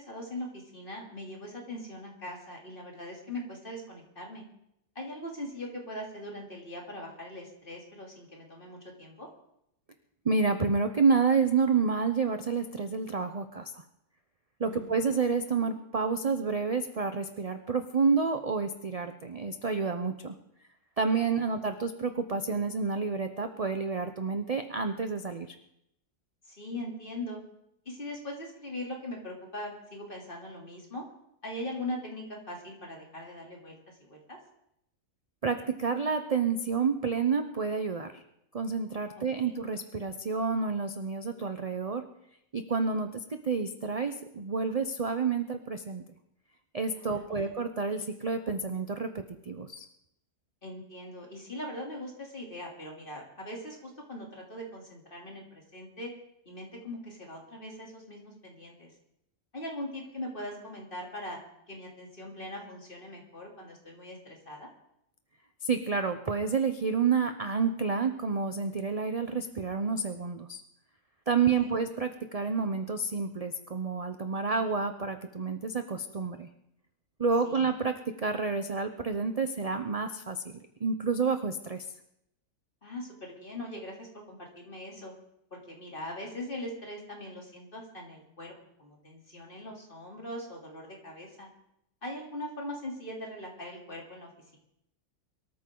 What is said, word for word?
estresados en la oficina, me llevo esa tensión a casa y la verdad es que me cuesta desconectarme. ¿Hay algo sencillo que pueda hacer durante el día para bajar el estrés, pero sin que me tome mucho tiempo? Mira, primero que nada es normal llevarse el estrés del trabajo a casa. Lo que puedes Ujú. hacer es tomar pausas breves para respirar profundo o estirarte. Esto ayuda mucho. También Ok. anotar tus preocupaciones en una libreta puede liberar tu mente antes de salir. Sí, entiendo. ¿Y si después de escribir lo que me preocupa sigo pensando en lo mismo? ¿Ahí hay alguna técnica fácil para dejar de darle vueltas y vueltas? Practicar la atención plena puede ayudar. Concentrarte en Ok. tu respiración o en los sonidos a tu alrededor y cuando notes que te distraes, vuelve suavemente al presente. Esto puede Ujú. cortar el ciclo de pensamientos repetitivos. Entiendo. Y sí, la verdad me gusta esa idea, pero mira, a veces justo cuando trato de concentrarme en el presente, mi mente como que se va otra vez a esos mismos pendientes. ¿Hay algún tip que me puedas comentar para que mi atención plena funcione mejor cuando estoy muy estresada? Sí, claro, puedes elegir una ancla como sentir el aire al respirar unos segundos. También Ok. puedes practicar en momentos simples como al tomar agua para que tu mente se acostumbre. Luego con Sí. la práctica regresar al presente será más fácil, incluso bajo estrés. Ah, súper bien. Oye, gracias por compartirme eso, porque mira, a veces el estrés también lo siento hasta en el cuerpo, como tensión en los hombros o dolor de cabeza. ¿Hay alguna forma sencilla de relajar el cuerpo en la oficina?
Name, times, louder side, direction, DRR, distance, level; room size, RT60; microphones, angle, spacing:
voice 1, 0.0-4.4 4.9-9.3 14.7-14.9 21.2-21.5 26.5-27.4 27.8-31.0 31.4-33.8 34.1-34.4 39.3-39.5 47.0-47.6 50.6-56.1 56.4-58.9 59.5-61.4 61.7-64.7 71.5-71.7 77.4-77.6 82.8-85.1 85.5-88.5 88.8-91.5 92.0-94.6, left 1 dB, 35° left, -1 dB, 3.4 m, -41 dB
voice 2, 10.2-13.7 14.6-20.3 21.0-25.5 35.4-38.2 38.5-42.0 42.5-46.0 46.7-49.8 65.6-70.6 71.3-76.5 77.2-81.9, right 5 dB, 35° right, 7 dB, 0.6 m, -29 dB
23.0 x 13.5 x 3.8 m, 0.77 s
omnidirectional pair, 1.6 m